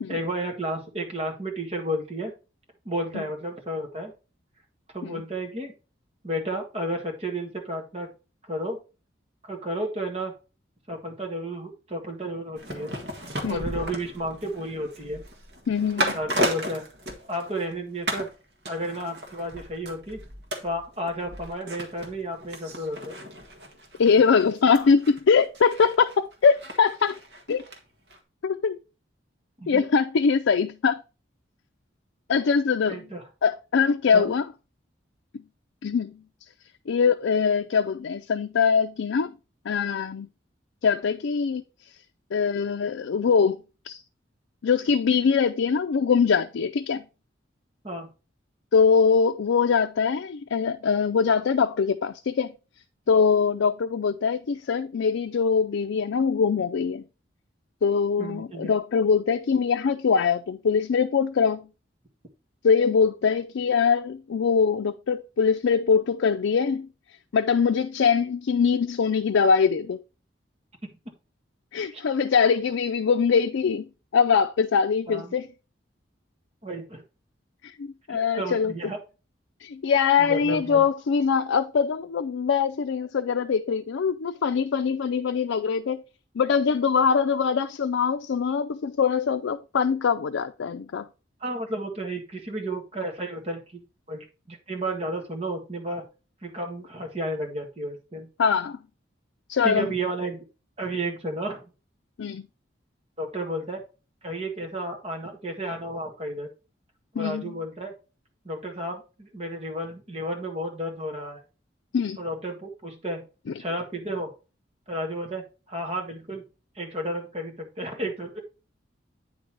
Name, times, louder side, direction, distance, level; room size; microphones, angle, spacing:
voice 1, 0.1-2.3 2.9-4.1 4.9-5.7 6.2-8.1 8.5-8.8 9.4-10.3 10.9-12.9 13.5-15.2 16.1-16.8 17.3-18.3 18.7-20.2 20.6-23.2 29.6-29.8 32.9-33.2 34.1-34.3 47.8-48.1 58.2-58.7 71.1-71.2 71.9-72.0 75.1-75.4 76.6-77.0 78.1-79.0 80.2-80.8 91.4-93.8 94.1-96.1 96.4-98.3 99.6-100.5 100.8-101.6 103.2-103.8 104.2-106.5 107.1-107.9 108.5-111.4 112.2-113.2 113.6-114.3 114.9-116.4 116.8-118.4, right 1 dB, 30° right, 1.7 m, -32 dB
sound 1, 12.6-17.7 18.1-18.3 18.7-27.8 28.1-28.2, equal, 60° right, 1.6 m, -34 dB
voice 2, 15.7-16.1 24.0-27.2 27.5-27.6 28.4-28.8 29.7-31.0 32.3-33.0 33.4-34.5 35.8-36.1 36.9-39.3 39.7-40.3 40.8-41.6 42.3-43.6 43.9-44.0 44.6-47.0 48.7-52.5 53.1-57.0 57.8-61.6 62.6-66.9 67.3-70.0 71.7-73.8 74.1-75.5 77.6-78.7 79.6-86.0 86.4-91.1 98.4-98.8 99.5-99.9 102.2-102.5 107.2-107.5 111.9-112.2, left 6 dB, 90° left, 0.4 m, -22 dB
9.3 x 4.0 x 4.5 m
head